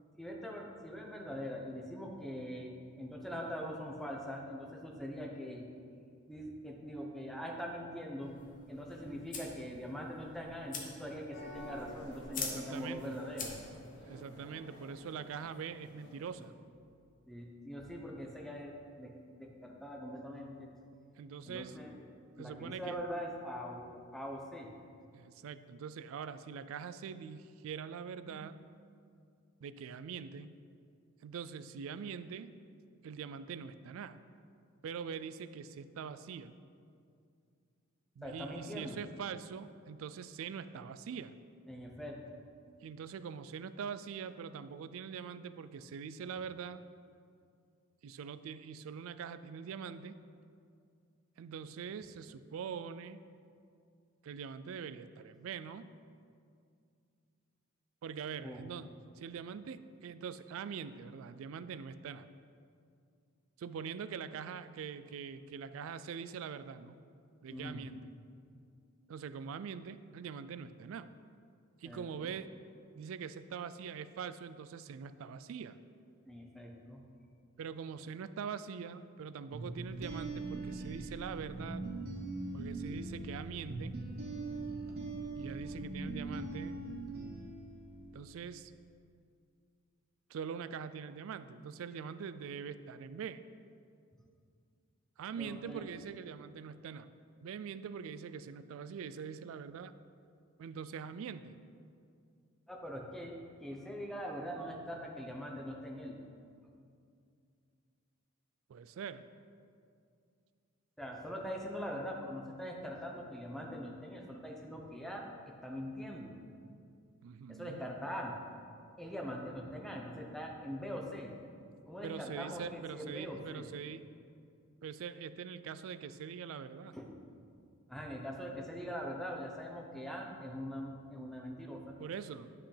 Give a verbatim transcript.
Si ven, si ven verdadera y decimos que entonces las otras dos son falsas, entonces eso sería que, que digo que A está mintiendo, entonces significa que Diamante no está en A, entonces eso haría que se tenga razón, entonces ya no es verdadera. Exactamente, por eso la caja B es mentirosa. Sí, sí o sí, porque esa ya es descartada completamente. Entonces, entonces se supone que... La verdad es A, A o C. Exacto, entonces ahora, si la caja C dijera la verdad de que A miente, entonces si A miente, el diamante no está en A, pero B dice que C está vacía. Y, y si eso es falso, entonces C no está vacía. En efecto. Y entonces como C no está vacía, pero tampoco tiene el diamante porque C dice la verdad y solo, tiene, y solo una caja tiene el diamante, entonces se supone que el diamante debería estar en B, ¿no? Porque a ver, oh. entonces, si el diamante, entonces A miente, ¿verdad? El diamante no está en A. Suponiendo que la caja, que, que, que la caja C dice la verdad, ¿no? De que mm. A miente. Entonces, como A miente, el diamante no está en A. Y eh. como B dice que C está vacía, es falso, entonces C no está vacía. Perfecto. Pero como C no está vacía, pero tampoco tiene el diamante porque C dice la verdad, porque C dice que A miente, y ya dice que tiene el diamante, entonces solo una caja tiene el diamante, entonces el diamante debe estar en B. A miente porque dice que el diamante no está en A. B miente porque dice que C no está vacía y C dice la verdad, entonces A miente. Ah, pero es que, que C diga la verdad no descarta que el diamante no esté en él. Puede ser. O sea, solo está diciendo la verdad, pero no se está descartando que el diamante no esté en él, solo está diciendo que A está mintiendo. Uh-huh. Eso descarta A. El diamante no está en A, entonces está en B o C. ¿Cómo pero se dice, pero se dice, pero se pero se, este en el caso de que C diga la verdad. Ajá, en el caso de que C diga la verdad, ya sabemos que A es una, es una mentirosa. Por eso.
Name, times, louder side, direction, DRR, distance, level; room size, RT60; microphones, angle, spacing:
voice 1, 0.1-5.7 6.3-8.3 8.7-13.5 17.3-20.7 21.5-21.9 22.3-24.7 28.3-28.4 38.2-39.0 41.7-42.2 58.4-58.6 67.5-67.8 71.9-72.3 76.3-77.0 95.4-95.9 102.7-106.2 111.0-116.3 117.5-118.4 119.0-121.3 121.9-123.7 126.9-127.1 127.9-131.9, equal, ahead, 0 dB, 0.8 m, -42 dB
Classic lighter, 8.2-14.0, left 4 dB, 40° left, 0.9 m, -46 dB
sound 1, 11.3-16.4, equal, 55° left, 2.0 m, -51 dB
voice 2, 12.4-13.2 14.1-16.5 21.2-21.7 22.4-23.0 25.1-28.6 29.6-30.6 31.2-32.6 33.0-34.2 34.8-36.5 38.2-41.3 42.8-46.8 48.0-50.2 51.4-53.2 54.2-55.9 58.0-58.9 59.2-62.3 63.6-67.0 67.4-68.1 69.1-71.1 71.8-72.5 73.0-75.8 77.6-81.9 82.5-84.0 85.4-86.8 88.1-88.7 90.3-93.4 95.2-97.1 97.4-99.9 100.6-101.6 108.7-109.2 117.2-117.8 122.0-124.1 124.8-127.0 132.0-132.5, right 6 dB, 70° right, 13 dB, 0.3 m, -43 dB
sound 2, 79.5-88.2, right 2 dB, 50° right, 0.8 m, -41 dB
10.0 x 5.8 x 3.3 m, 2.3 s
head